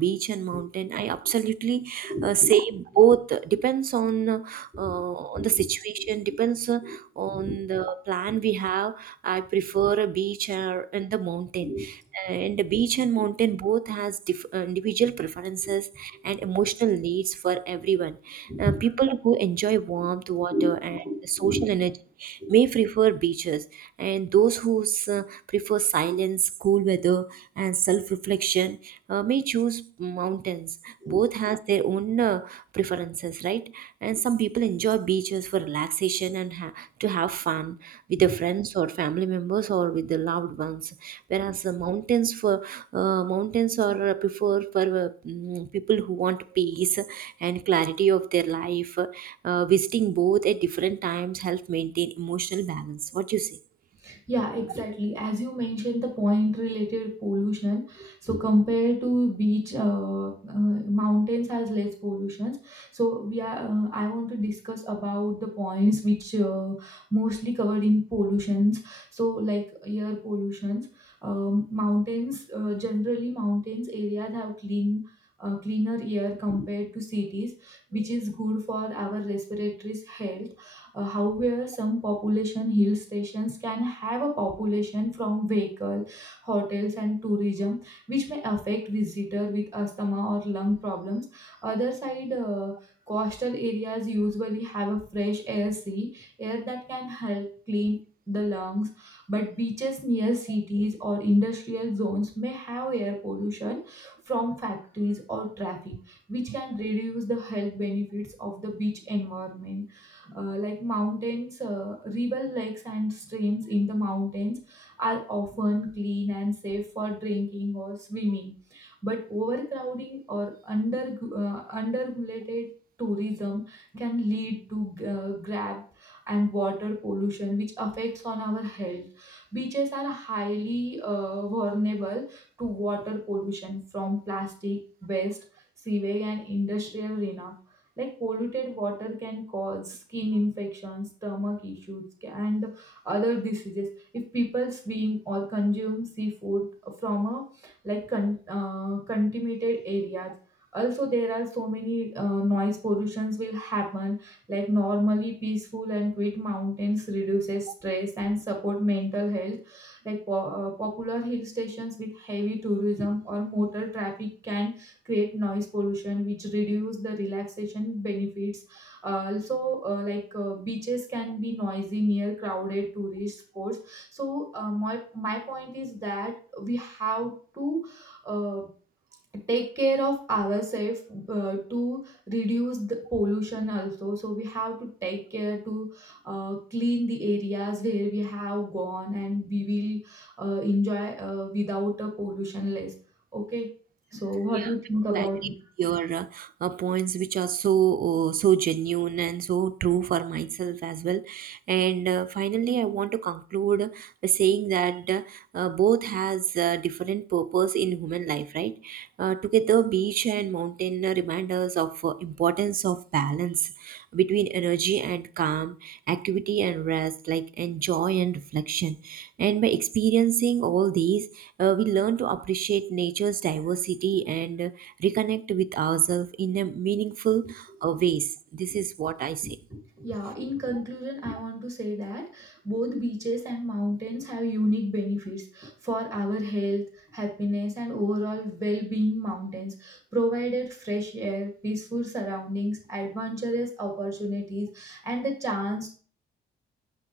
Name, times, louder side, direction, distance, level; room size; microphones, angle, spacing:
voice 1, 0.0-21.0 21.3-21.9 22.2-53.6 194.5-194.7 195.1-195.3 195.8-229.5, right 10 dB, 45° right, 0.4 m, -26 dB
voice 2, 2.0-2.5 4.8-4.9 5.4-5.5 6.0-6.1 6.8-6.9 7.3-7.5 11.6-11.8 12.3-12.4 18.5-18.8 19.9-20.0 20.5-20.7 21.0-21.6 22.4-22.5 31.0-31.2 38.2-38.3 54.0-75.0 75.4-98.0 98.3-122.7 123.0-135.4 135.9-137.5 138.0-143.9 144.1-150.3 150.7-178.7 179.5-192.9 193.3-193.7 194.1-195.5 228.7-228.8 229.4-229.5 230.0-245.9, equal, 15° right, 1.8 m, -29 dB
6.0 x 5.9 x 3.0 m
cardioid pair, 90°, 20 cm